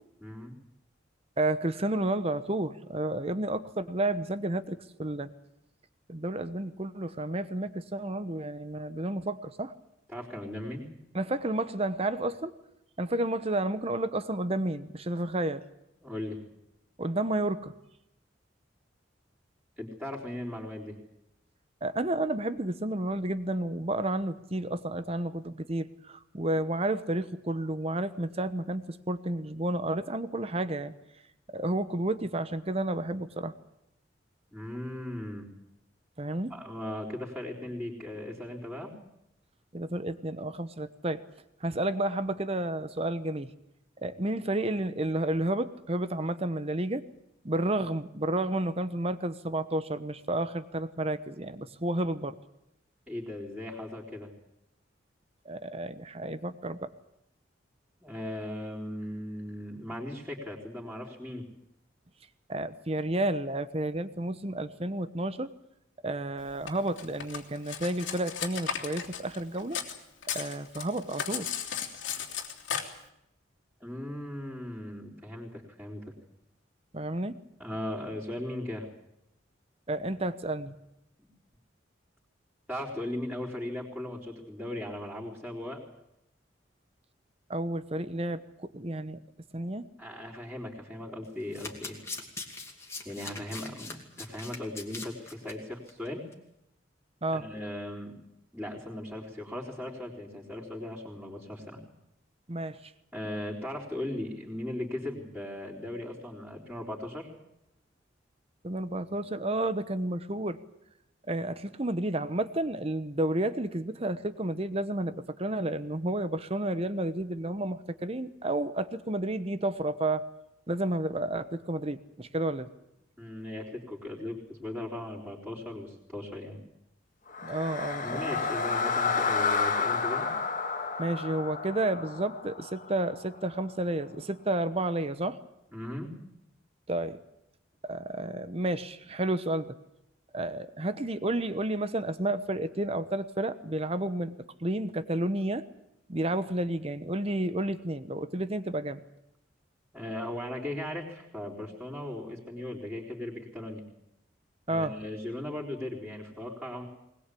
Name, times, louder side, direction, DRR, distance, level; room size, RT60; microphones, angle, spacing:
voice 1, 0.2-0.6 10.1-10.9 16.0-16.4 19.8-21.0 34.5-35.5 36.5-38.9 53.1-54.3 58.0-61.4 73.8-76.0 77.6-78.9 81.2-81.3 82.7-85.8 90.0-92.0 93.0-96.2 97.2-98.2 98.5-101.8 103.1-107.3 123.2-126.6 127.9-130.3 135.7-136.1 149.9-153.8 154.7-156.9, left 1 dB, 5° right, -8 dB, 4.0 m, -38 dB
voice 2, 1.4-5.3 6.1-9.7 11.1-12.5 13.0-15.6 17.0-17.7 21.8-30.9 31.5-33.5 36.2-36.5 39.7-41.2 41.6-43.5 44.0-47.0 47.4-52.4 55.4-56.9 62.5-65.5 66.0-69.8 70.3-71.5 76.9-77.4 79.9-80.7 87.5-89.2 89.5-89.9 97.2-97.5 102.5-102.8 108.6-110.6 111.3-120.2 120.7-122.7 127.4-128.2 131.0-135.4 136.9-137.2 137.8-139.7 140.3-144.3 144.6-145.6 146.1-149.0 154.7-154.9, right 1 dB, 30° right, 13 dB, 1.0 m, -31 dB
Cutlery silverware, 66.7-70.0 70.2-72.8, left 8 dB, 90° left, 3.2 m, -35 dB
Domestic sounds home sounds, 91.2-95.5 95.9-96.1 96.3-96.4, left 3 dB, 15° left, 2.5 m, -41 dB
sound 1, 127.3-133.4, left 5 dB, 45° left, 2.0 m, -30 dB
20.5 x 20.5 x 8.5 m, 0.82 s
head